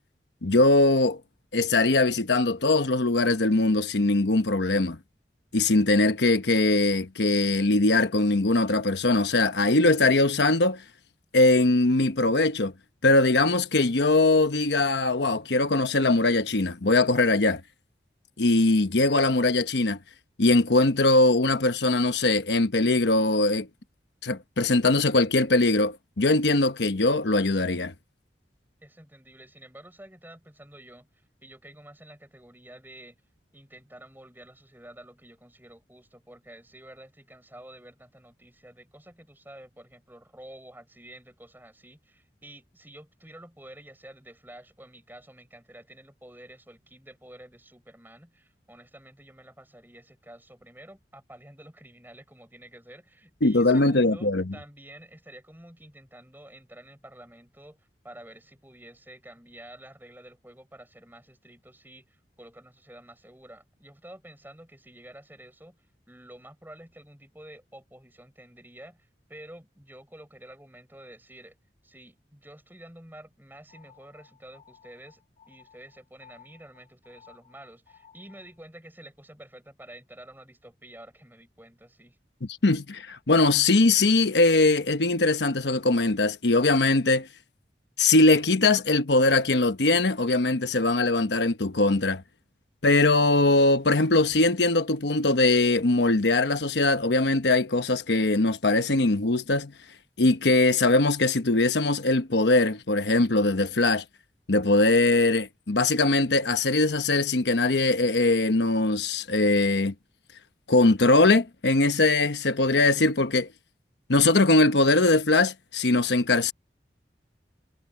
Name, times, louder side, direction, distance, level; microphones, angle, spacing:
voice 1, 0.4-1.2 1.5-5.0 5.5-10.8 11.3-12.7 13.0-17.6 18.4-20.0 20.4-23.7 24.2-27.9 53.4-54.4 82.6-87.3 88.0-92.2 92.8-99.7 100.2-104.0 104.5-109.9 110.7-113.5 114.1-116.5, left 2 dB, 80° left, 1.1 m, -21 dB
voice 2, 28.8-33.2 33.5-71.6 71.8-82.2, right 1 dB, 10° right, 6.9 m, -49 dB
sound 1, 73.7-78.6, left 7 dB, 30° left, 6.1 m, -57 dB
head